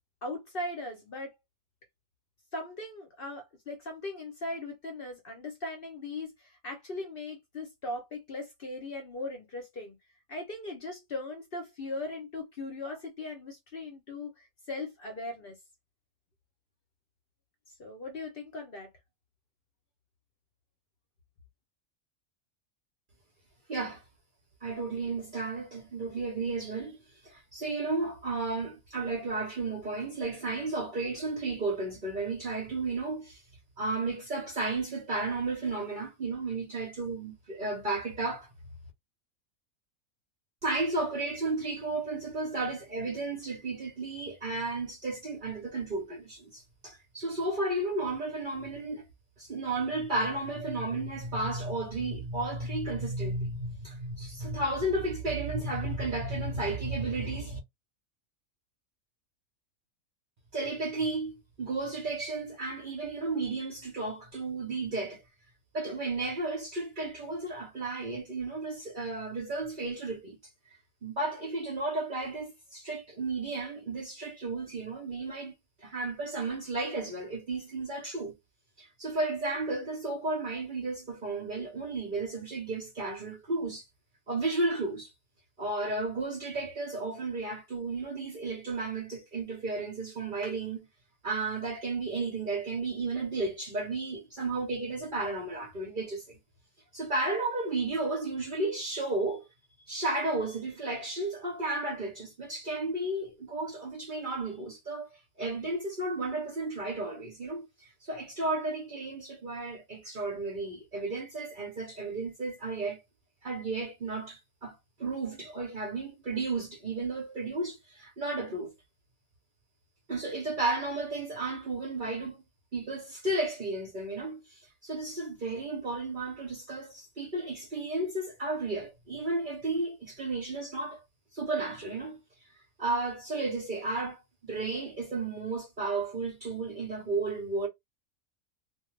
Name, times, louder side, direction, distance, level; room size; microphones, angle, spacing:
voice 1, 0.2-1.3 2.5-10.0 10.3-15.6 17.8-18.9, left 2 dB, 50° left, 0.8 m, -39 dB
voice 2, 23.7-24.0 24.6-27.0 27.2-33.4 33.8-38.5 40.6-49.0 49.4-57.6 60.5-65.2 65.7-70.4 71.0-78.3 78.8-83.9 84.3-85.1 85.6-90.9 91.2-96.4 96.9-99.5 99.9-113.0 113.4-118.7 120.1-122.4 122.7-131.0 131.3-132.2 132.4-132.5 132.8-137.7, right 2 dB, 50° right, 0.7 m, -33 dB
2.2 x 2.2 x 3.1 m
omnidirectional pair, 1.5 m